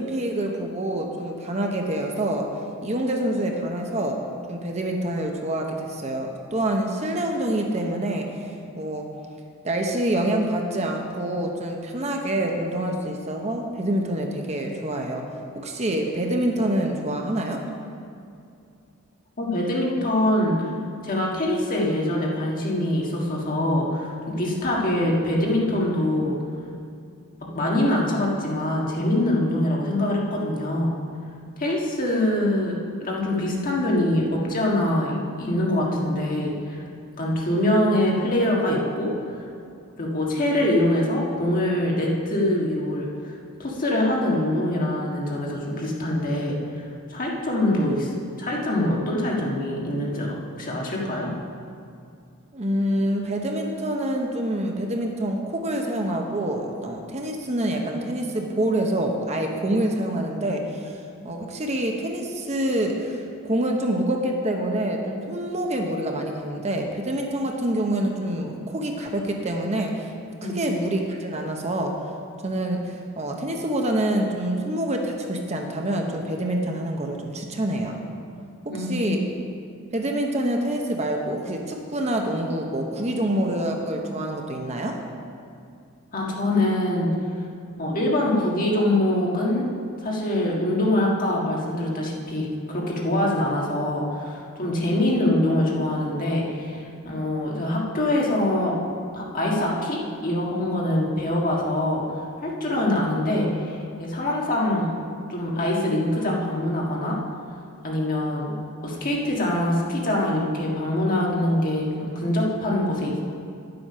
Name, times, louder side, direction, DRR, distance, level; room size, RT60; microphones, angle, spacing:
voice 1, 0.0-2.5 2.8-4.2 4.5-8.3 8.8-9.1 9.6-15.2 15.5-17.6 52.5-61.0 61.2-70.1 70.4-71.9 72.4-78.0 78.6-79.2 79.9-85.0, right 1 dB, 30° right, 2 dB, 0.9 m, -26 dB
voice 2, 19.4-20.6 21.0-26.4 27.4-30.9 31.6-32.8 33.0-36.8 37.2-39.1 40.0-43.1 43.6-46.8 47.1-51.3 70.4-70.6 78.7-79.2 86.1-87.1 87.8-89.7 90.0-98.8 99.1-102.1 102.4-104.9 105.3-107.2 107.8-108.5 108.8-113.2, left 1 dB, 40° left, -3 dB, 1.7 m, -24 dB
10.5 x 7.9 x 5.6 m, 2.5 s
head